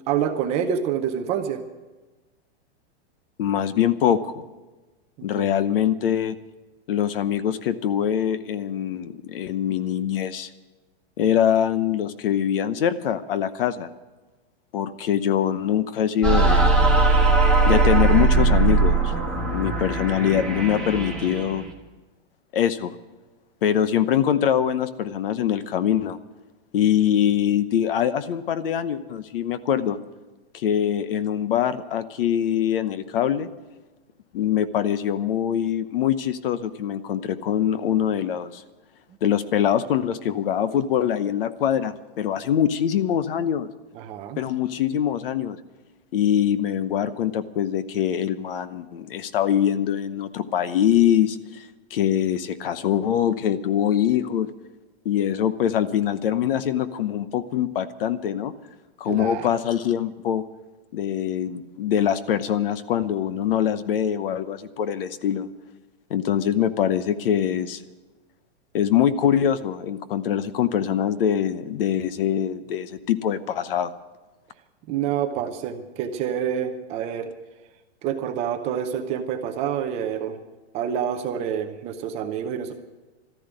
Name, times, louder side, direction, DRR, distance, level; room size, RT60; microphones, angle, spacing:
voice 1, 0.1-1.6 5.3-5.5 43.9-44.4 59.1-59.5 74.9-77.3 78.0-80.4 80.7-82.8, right 8 dB, 20° right, 6 dB, 0.7 m, -27 dB
voice 2, 3.4-4.4 5.2-6.4 6.9-10.5 11.2-13.9 14.7-16.7 17.7-21.6 22.5-22.9 23.6-26.2 26.7-30.0 30.5-33.5 34.3-38.6 39.2-43.7 44.4-45.6 46.1-51.7 51.9-54.5 55.0-58.5 59.0-60.4 60.9-65.5 66.1-67.8 68.7-73.9, left 9 dB, 55° left, 14 dB, 0.9 m, -23 dB
sound 1, 16.2-21.7, right 3 dB, 5° left, 1.3 m, -19 dB
13.5 x 10.5 x 8.9 m, 1.2 s
supercardioid pair, 170°, 33 cm